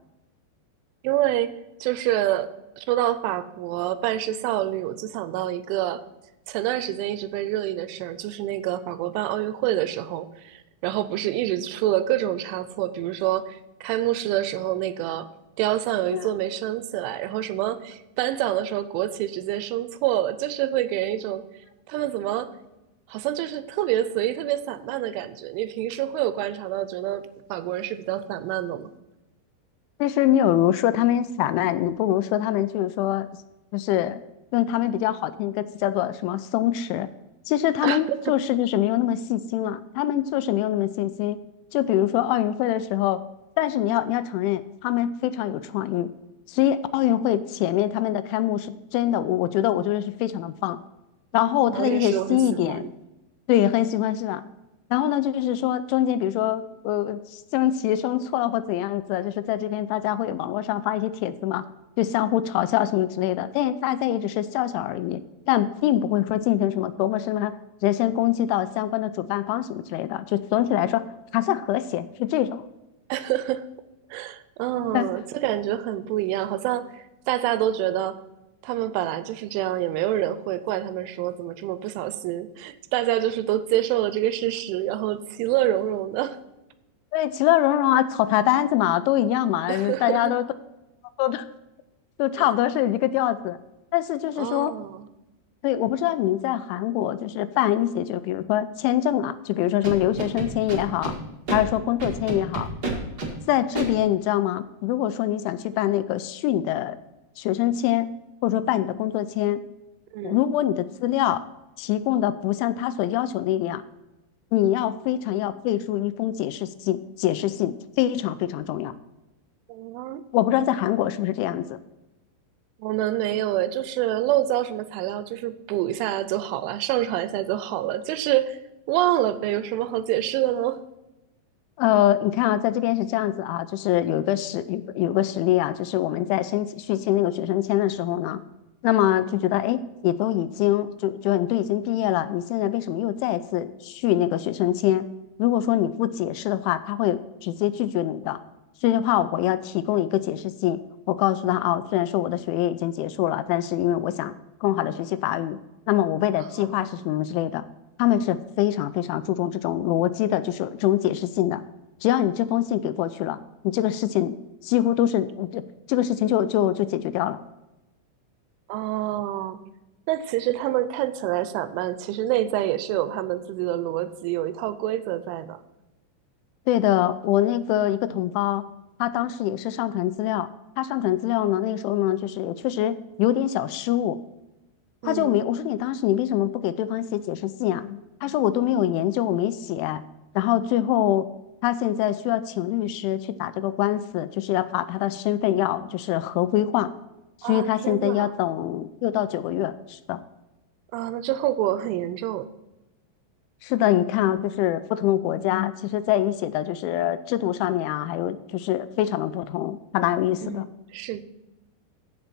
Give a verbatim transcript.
因为就是说到法国办事效率，我就想到一个前段时间一直被热议的事儿，就是那个法国办奥运会的时候，然后不是一直出了各种差错，比如说开幕式的时候那个雕像有一座没升起来，然后什么颁奖的时候国旗直接升错了，就是会给人一种他们怎么好像就是特别随意、特别散漫的感觉。你平时会有观察到，觉得法国人是比较散漫的吗？其实你有如说他们散漫，你不如说他们就是说，就是用他们比较好听一个词叫做什么松弛。其实他们做事就是没有那么细心了，他们做事没有那么细心。就比如说奥运会的时候，但是你要你要承认他们非常有创意，所以奥运会前面他们的开幕是真的，我我觉得我觉得是非常的棒。然后他的一些我也是，我很新一点，喜欢。对，很喜欢是吧？然后呢，就是说中间比如说呃升旗升错了或怎样子，就是在这边大家会网络上发一些帖子嘛，就相互嘲笑什么之类的，但是大家也只是笑笑而已，但并不会说进行什么多么什么人身攻击到相关的主办方什么之类的，就总体来说还是和谐，是这种。嗯，就感觉很不一样，好像大家都觉得他们本来就是这样，也没有人会怪他们说怎么这么不小心，大家就是都接受了这个事实，然后其乐融融的。对，其乐融融啊，草台班子嘛，都一样嘛，大家都都都都都差不多是一个调子。但是就是说，哦，对，我不知道你们在韩国就是办一些，就比如说签证啊，就比如说什么留学生签也好，还是说工作签也好，在这边你知道吗？如果说你想去办那个续你的学生签，或者说办你的工作签，如果你的资料提供的不像他所要求那样，你要非常要备注一封解释信，解释信非常非常重要。嗯，我不知道在韩国是不是这样子。我们没有诶，就是漏交什么材料，就是补一下就好了，上传一下就好了，就是忘了呗，有什么好解释的呢？呃，你看啊，在这边是这样子啊，就是有一个实有个有个实例啊，就是我们在申请续签那个学生签的时候呢，那么就觉得，哎，你都已经就就你都已经毕业了，你现在为什么又再一次续那个学生签？如果说你不解释的话，他会直接拒绝你的。所以的话，我要提供一个解释信，我告诉他啊，虽然说我的学业已经结束了，但是因为我想更好的学习法语，那么我未来计划是什么之类的。他们是非常非常注重这种逻辑的，就是这种解释性的。只要你这封信给过去了，你这个事情几乎都是这这个事情就就就解决掉了。哦，那其实他们看起来散漫，其实内在也是有他们自己的逻辑，有一套规则在的。对的，我那个一个同胞，他当时也是上传资料，他上传资料呢，那个时候呢，就是也确实有点小失误，他就没，我说你当时你为什么不给对方写解释信啊？他说我都没有研究，我没写，然后最后他现在需要请律师去打这个官司，就是要把他的身份要就是合规化，所以啊，他现在要天呐！等六到九个月。是的。啊，那这后果很严重。是的，你看啊，就是不同的国家，其实在一些的就是制度上面啊，还有就是非常的不同，还蛮有意思的。是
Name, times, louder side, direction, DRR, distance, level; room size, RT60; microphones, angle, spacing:
voice 1, 1.0-1.5 1.8-6.0 6.5-15.3 15.6-21.4 21.9-22.5 23.1-27.2 27.5-28.9 37.8-38.2 51.6-52.9 73.1-73.6 74.1-78.2 78.6-86.4 89.7-90.3 92.4-92.5 94.4-95.1 110.1-110.4 119.7-120.2 122.8-128.6 128.9-130.8 156.6-157.1 168.7-169.6 170.1-175.6 185.0-185.4 197.4-198.3 200.9-202.5 210.4-210.7 210.9-211.2, right 13 dB, 90° right, 13 dB, 3.1 m, -27 dB
voice 2, 30.0-33.3 33.7-34.2 34.5-37.1 37.5-41.4 41.7-43.2 43.6-46.1 46.5-50.8 51.3-52.9 53.5-54.4 54.9-61.6 62.0-67.6 67.8-71.1 71.3-72.6 74.9-75.1 87.1-90.5 91.2-91.5 92.2-93.6 93.9-94.8 95.6-101.2 101.5-102.7 103.5-107.0 107.4-108.1 108.4-109.6 110.2-111.4 111.8-113.8 114.5-118.9 120.3-121.8 131.8-138.4 138.8-145.1 145.4-148.4 148.8-150.8 151.1-154.3 154.6-155.6 155.9-157.6 158.0-161.6 162.0-163.4 163.6-164.4 164.6-165.6 165.9-167.4 176.7-178.7 179.0-180.5 180.8-184.2 185.0-190.0 190.4-191.3 191.6-196.9 197.4-200.2 203.6-210.7, left 12 dB, 85° left, 13 dB, 2.9 m, -24 dB
Scratching (performance technique), 99.8-101.1 101.5-101.6 102.0-103.3 103.8-103.9, right 3 dB, 70° right, 1.0 m, -29 dB
15.5 x 5.3 x 4.2 m, 0.98 s
omnidirectional pair, 5.5 m